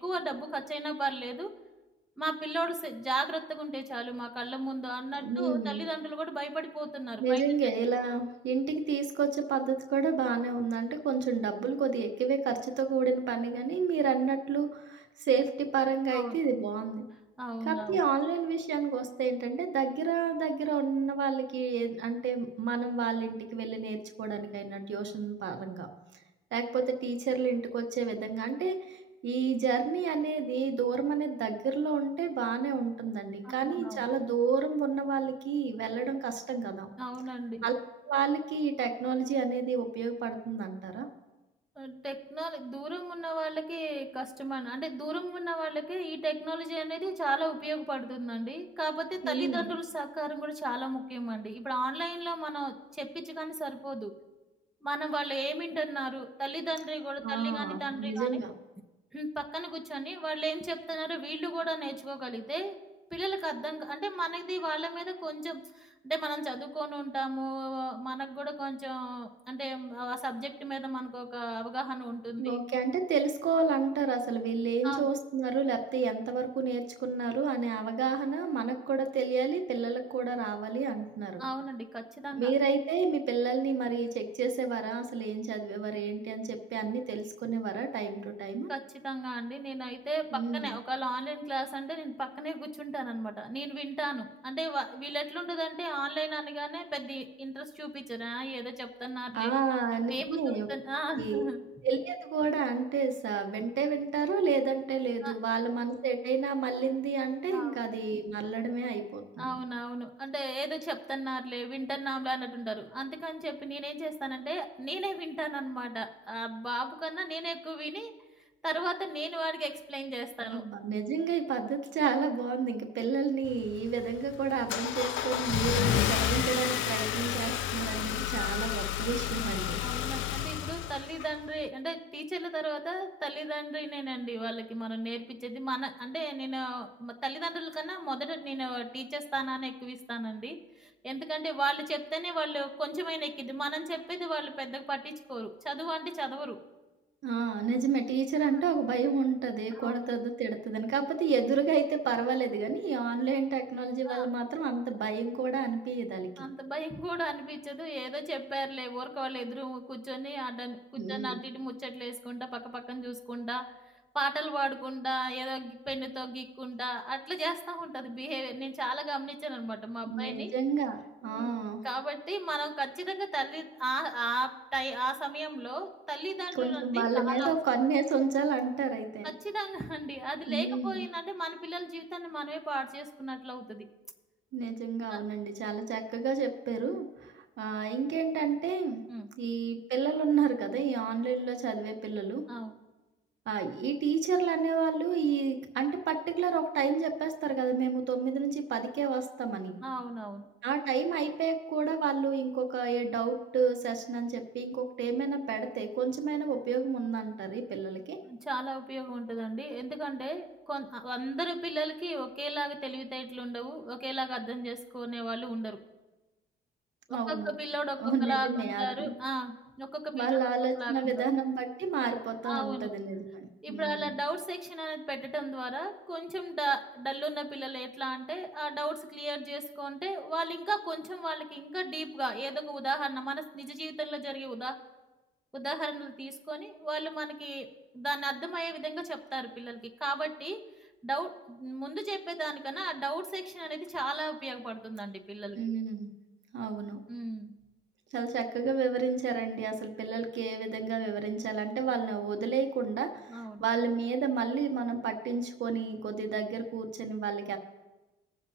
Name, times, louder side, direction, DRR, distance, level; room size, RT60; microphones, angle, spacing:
voice 1, 0.0-1.5 2.2-7.4 16.1-16.4 17.4-18.0 33.4-34.0 37.0-37.7 41.8-54.1 54.8-58.4 59.1-62.8 63.1-72.6 74.8-75.1 81.4-82.5 88.7-90.3 90.5-99.5 100.1-101.6 105.2-105.3 107.5-107.8 109.4-118.1 118.6-120.6 129.8-146.6 148.5-148.6 149.8-149.9 154.1-154.3 156.4-163.7 164.1-170.5 171.2-171.6 171.8-177.5 179.2-183.9 185.1-185.2 186.9-187.0 189.1-189.3 192.5-192.8 199.8-200.5 208.2-215.8 217.1-220.3 220.8-221.3 222.4-222.9 223.6-234.7 235.5-237.7 237.9-240.6 241.0-245.6 247.1-247.5 253.3-253.6, right 2 dB, ahead, 1 dB, 1.1 m, -35 dB
voice 2, 5.2-5.8 7.2-17.0 17.6-25.9 26.5-36.9 37.6-37.7 38.1-41.1 49.2-49.7 57.2-58.5 72.4-81.5 82.4-88.7 90.3-90.8 99.3-100.7 101.2-101.4 101.8-109.6 120.4-129.8 147.2-156.5 161.0-161.4 170.1-171.8 176.5-179.3 180.5-181.0 184.5-189.0 189.4-192.4 193.5-199.8 200.6-208.2 217.1-217.5 218.0-219.1 220.1-224.1 245.5-246.1 246.5-247.0 248.1-257.6, right 6 dB, 65° right, 5 dB, 1.0 m, -30 dB
Car / Engine starting, 123.4-131.6, left 12 dB, 75° left, 0.4 m, -31 dB
21.0 x 7.5 x 2.8 m, 1.1 s
cardioid pair, 90°, 20 cm